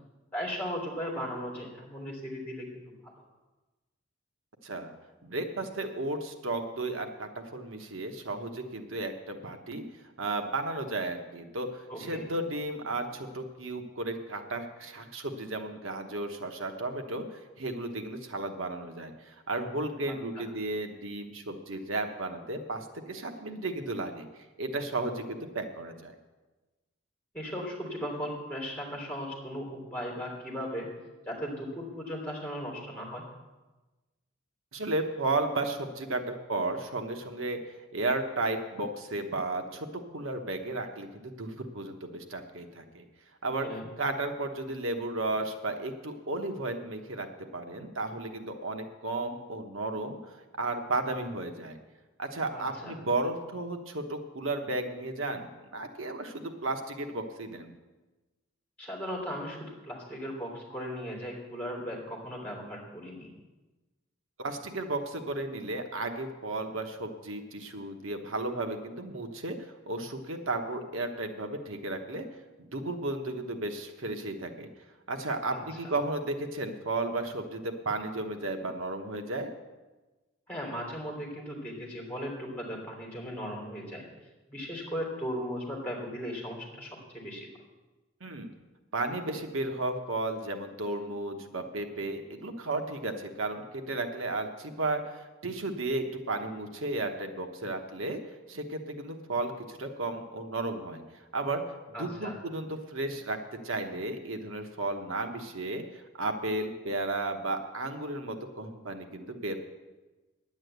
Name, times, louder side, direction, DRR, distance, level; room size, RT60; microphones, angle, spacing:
voice 1, 0.3-2.7 3.0-3.1 11.9-12.3 20.3-20.5 27.3-30.9 31.2-33.2 43.6-43.9 52.5-52.9 58.8-63.3 75.5-75.6 80.5-84.0 84.5-87.5 101.9-102.4, equal, 10° left, -2 dB, 3.2 m, -37 dB
voice 2, 5.2-9.8 10.2-17.2 17.6-24.3 24.6-26.1 34.7-37.6 37.9-39.9 40.1-43.0 43.4-43.7 44.0-47.3 47.5-50.2 50.5-51.8 52.2-57.7 64.4-72.3 72.6-74.7 75.1-79.5 88.2-88.5 88.9-98.2 98.5-101.0 101.3-101.6 102.0-103.4 103.6-105.8 106.2-109.6, right 2 dB, 90° right, 6 dB, 1.1 m, -34 dB
10.0 x 8.8 x 8.0 m, 1.2 s
head